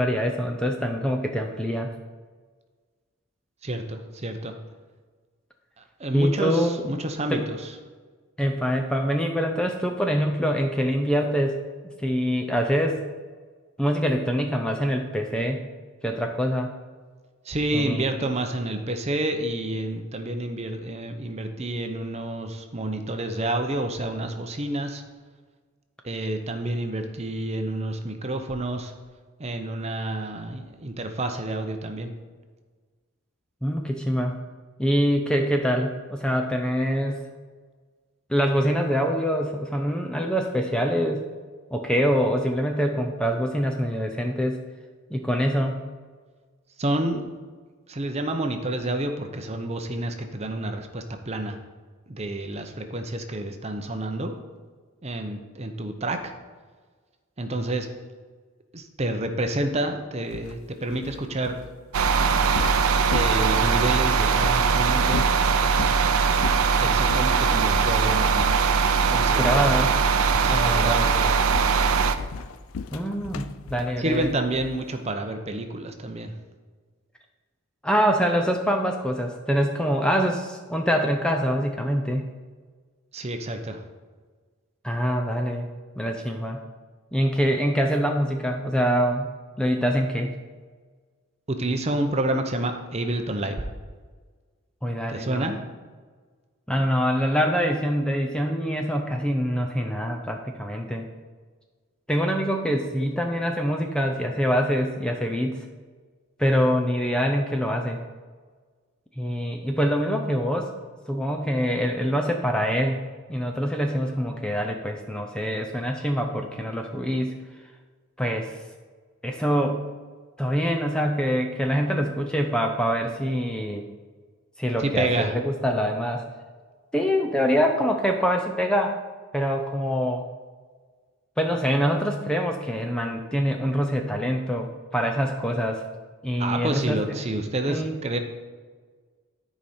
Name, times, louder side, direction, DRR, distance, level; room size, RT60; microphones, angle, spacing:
voice 1, 0.0-1.9 6.1-6.9 7.3-7.4 8.4-11.6 12.0-13.0 13.8-15.6 16.0-16.7 17.7-18.3 33.6-34.3 34.8-37.2 38.3-41.2 41.7-44.6 45.1-45.8 69.4-69.9 70.5-71.4 72.9-73.4 73.7-74.3 77.8-82.3 84.8-85.7 86.0-86.6 87.1-89.3 89.6-90.3 94.8-95.5 96.7-101.0 102.1-105.6 106.4-108.0 109.2-110.7 111.1-113.0 113.3-117.4 118.2-118.6 119.2-119.8 120.4-123.9 124.6-126.2 126.9-129.0 129.3-130.3 131.4-135.8 136.2-137.3 137.7-137.9, equal, 5° left, 3 dB, 0.5 m, -25 dB
voice 2, 3.6-4.5 5.8-7.7 17.5-25.0 26.0-28.9 29.4-32.1 46.8-47.2 47.9-51.6 52.1-54.4 55.0-56.3 57.4-57.9 58.7-61.6 63.1-65.3 66.8-68.6 69.1-69.7 70.3-71.2 74.0-76.3 83.1-83.8 91.5-93.7 95.1-95.6 124.8-125.3 136.4-138.2, right 1 dB, 30° right, 6 dB, 0.7 m, -29 dB
sound 1, 60.3-63.9 64.4-64.6 65.0-66.0 66.4-66.7 67.1-67.3 67.7-67.9 68.4-69.3 69.6-70.0 70.3-70.6 71.0-74.9, left 5 dB, 75° left, 0.4 m, -36 dB
sound 2, 61.9-72.2, right 5 dB, 90° right, 0.5 m, -21 dB
12.5 x 5.0 x 4.3 m, 1.5 s
head